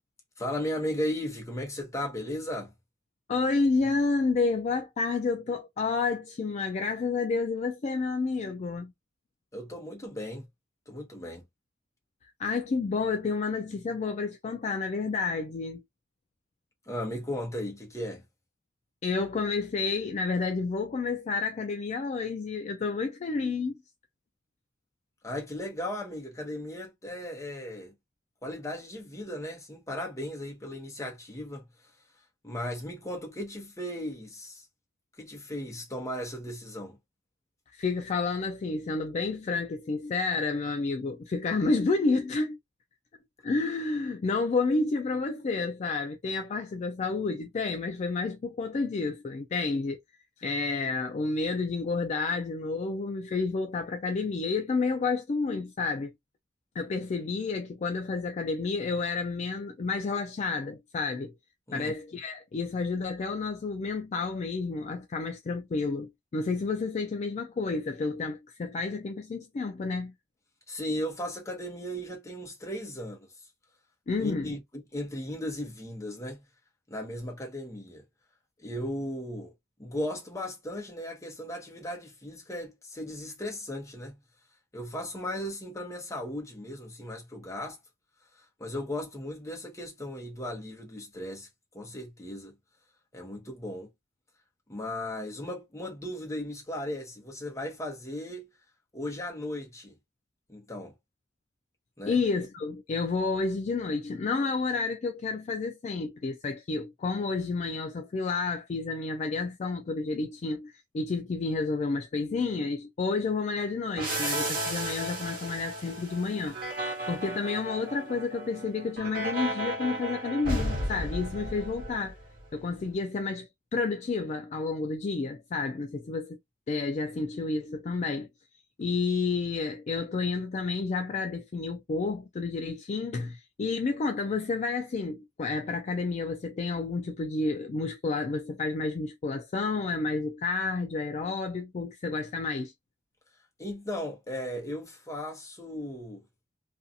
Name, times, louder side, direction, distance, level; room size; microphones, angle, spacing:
voice 1, 0.4-2.7 9.5-10.4 10.9-11.4 16.9-18.2 25.2-27.9 28.4-31.7 32.4-34.6 35.2-37.0 61.7-61.9 70.7-73.3 74.2-74.6 74.9-76.4 76.9-78.0 78.6-79.5 79.8-84.1 84.7-87.8 88.3-91.5 91.7-92.5 93.1-93.9 94.7-98.5 98.9-100.0 100.5-100.9 102.0-102.2 143.6-146.2, left 1 dB, 15° left, 0.9 m, -36 dB
voice 2, 3.3-8.9 12.2-15.8 19.0-23.8 37.7-42.6 43.4-50.0 50.4-56.1 56.8-61.3 61.7-70.1 74.1-74.5 102.1-116.6 117.1-122.2 122.5-126.4 126.7-128.3 128.8-142.7, left 4 dB, 40° left, 0.3 m, -30 dB
sound 1, 114.0-122.4, right 1 dB, 50° right, 1.2 m, -34 dB
2.6 x 2.3 x 2.6 m
head